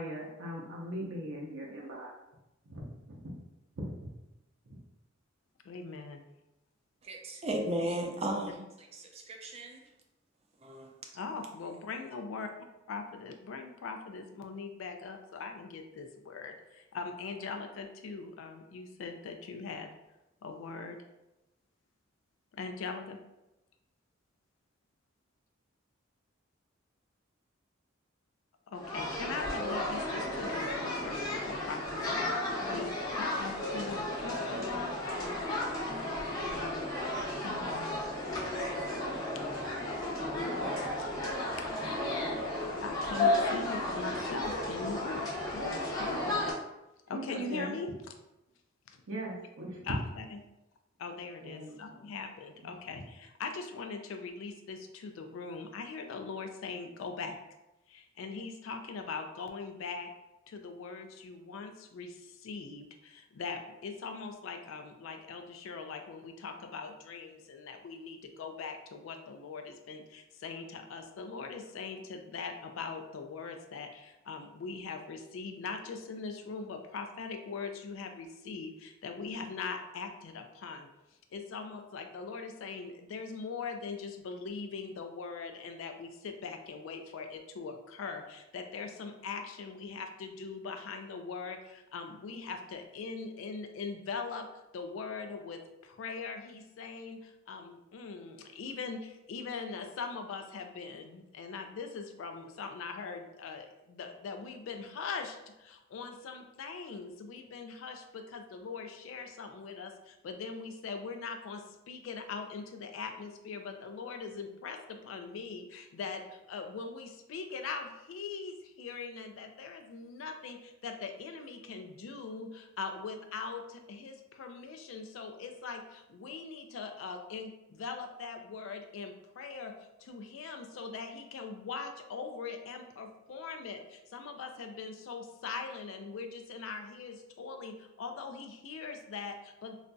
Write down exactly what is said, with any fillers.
Um, um, meet me in your inbox. Amen. Amen. Um, subscription. Oh, well, bring the word prophetess. Bring prophetess Monique back up so I can get this word. Um, Angelica, too. Um, you said that you had a word. Angelica. Okay, can I release this to Oh, can you hear me? Yes. Okay. Oh, there it is. I'm happy. Okay. I just wanted to release this to the room. I hear the Lord saying, go back. And he's talking about going back to the words you once received. That it's almost like um like Elder Cheryl, like when we talk about dreams and that we need to go back to what the Lord has been saying to us. The Lord is saying to that about the words that um, we have received, not just in this room, but prophetic words you have received that we have not acted upon. It's almost like the Lord is saying there's more than just believing the word and that we sit back and wait for it to occur, that there's some action we have to do behind the word. Um, we have to in, in, envelop the word with prayer, he's saying. Um, mm, even even uh, some of us have been, and I, this is from something I heard, uh, the, that we've been hushed on some things. We've been hushed because the Lord shared something with us, but then we said we're not going to speak it out into the atmosphere. But the Lord has impressed upon me that uh, when we speak it out, he's hearing, and that there is nothing that the enemy can do uh, without his permission. So it's like we need to uh, envelop that word in prayer to him so that he can watch over it and perform it. Some of us have been so silent and we're just in our ears toiling, although he hears that, but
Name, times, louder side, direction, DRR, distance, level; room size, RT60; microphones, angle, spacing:
voice 1, 0.0-2.1 2.7-3.3 3.8-4.1 4.7-4.8 47.1-47.7 49.1-50.0 51.4-52.0 52.6-52.7, right 1 dB, 70° right, -4 dB, 0.7 m, -40 dB
voice 2, 5.6-6.2 11.1-12.5 12.9-19.9 20.4-21.0 22.5-23.2 28.7-34.9 37.4-37.9 41.0-41.1 41.4-41.6 42.8-46.4 47.1-47.9 48.9-49.0 49.8-50.2 51.0-57.4 57.9-60.1 60.5-80.9 81.3-94.5 94.7-129.7 130.0-139.8, left 4 dB, 80° left, 5 dB, 0.4 m, -41 dB
voice 3, 7.0-8.6 8.9-9.8 10.6-10.9, right 1 dB, 30° right, 2 dB, 0.5 m, -35 dB
sound 1, 28.7-46.5, left 1 dB, 20° left, 0.9 m, -33 dB
4.0 x 2.5 x 2.2 m, 0.94 s
head